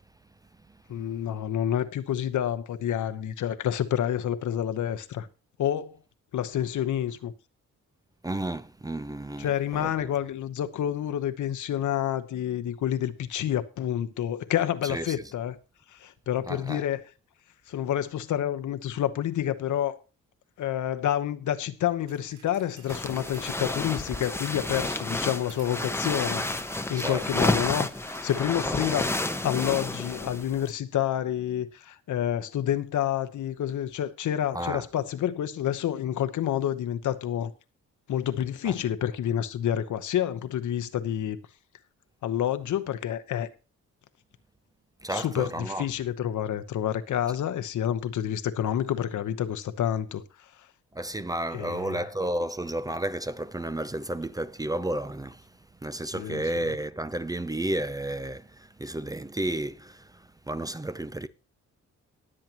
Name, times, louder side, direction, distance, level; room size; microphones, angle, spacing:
voice 1, 0.9-5.3 5.6-6.0 6.3-7.3 9.4-15.6 15.9-17.0 17.7-20.0 20.6-26.5 26.9-29.1 29.4-37.5 38.1-41.4 42.2-43.5 45.1-50.2 50.6-50.7 51.5-52.0 56.1-56.4, left 10 dB, 75° left, 1.1 m, -28 dB
voice 2, 8.2-9.9 14.9-15.1 16.5-16.8 27.0-27.3 28.7-28.8 34.5-34.8 38.7-38.8 45.0-45.9 50.9-55.5 55.8-61.3, right 1 dB, 10° right, 0.6 m, -32 dB
sound 1, 22.1-29.5, right 5 dB, 70° right, 6.2 m, -54 dB
sound 2, 22.9-30.7, left 2 dB, 10° left, 0.9 m, -30 dB
20.0 x 7.7 x 3.0 m
cardioid pair, 95°, 30 cm